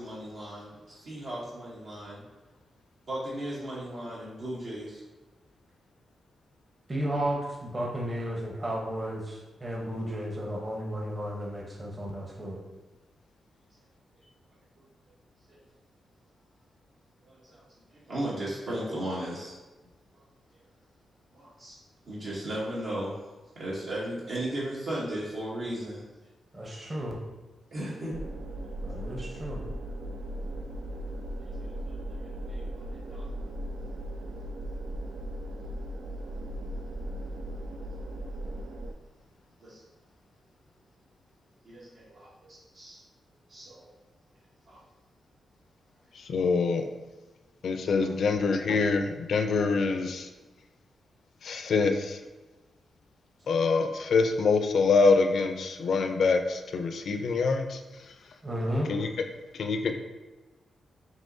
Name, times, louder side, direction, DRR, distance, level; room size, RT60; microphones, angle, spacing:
voice 1, 0.0-2.2 3.1-5.0 14.8-14.9 15.5-15.6 17.2-17.6 17.9-19.5 21.3-21.8 22.0-23.2 23.5-26.0 27.7-28.2 31.9-32.0 32.5-32.6 33.1-33.3 39.6-39.8 41.6-43.0 43.5-43.9 44.7-44.8 47.8-48.1, right 1 dB, 70° right, -7 dB, 1.0 m, -36 dB
voice 2, 6.9-12.6 26.5-27.2 28.8-29.6 58.4-58.9, equal, 30° right, -2 dB, 0.9 m, -33 dB
sound 1, 28.1-38.9, right 1 dB, 90° right, 0.4 m, -37 dB
voice 3, 46.1-46.8 47.6-50.3 51.4-52.2 53.5-57.8 58.9-59.1 59.5-59.9, left 4 dB, 70° left, 6 dB, 0.4 m, -25 dB
5.4 x 3.0 x 2.6 m, 1.2 s
cardioid pair, 80°, 0 cm